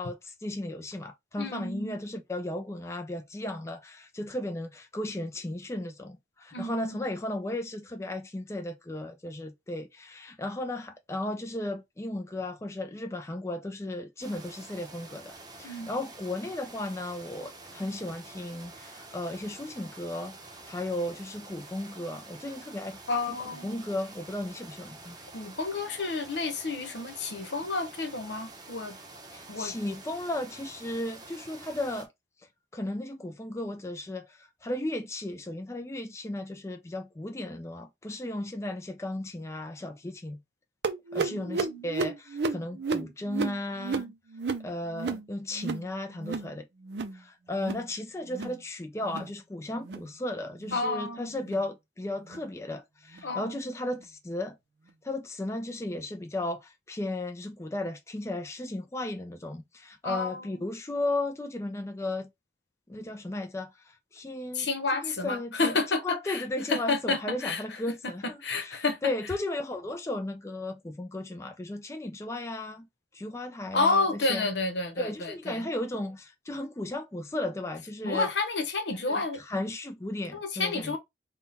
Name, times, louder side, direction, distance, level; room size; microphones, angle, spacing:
voice 1, 0.0-23.0 23.3-23.4 23.6-25.2 29.3-32.1 32.7-40.4 41.1-44.1 44.6-46.7 47.1-54.6 55.0-62.3 62.9-68.8 69.0-72.9 73.1-74.5 75.0-78.3 79.1-81.0, left 1 dB, 15° left, 0.4 m, -35 dB
voice 2, 1.4-2.0 6.5-7.0 15.6-15.9 23.1-23.8 25.3-29.0 29.5-29.7 41.2-41.9 50.7-51.4 53.2-53.7 60.0-60.7 64.5-66.4 66.7-67.6 68.0-69.0 73.7-75.7 78.0-79.4 80.3-81.0, left 3 dB, 80° left, 1.0 m, -30 dB
sound 1, 14.2-32.1, right 2 dB, 25° right, 0.8 m, -48 dB
sound 2, 40.8-45.9 46.1-46.5 46.8-47.2 47.5-47.9 48.3-48.6 49.0-49.3 49.8-50.1 50.6-50.9 51.4-51.6 52.3-52.4 53.1-53.2 54.0-54.1, right 4 dB, 65° right, 0.5 m, -33 dB
3.7 x 2.3 x 4.1 m
head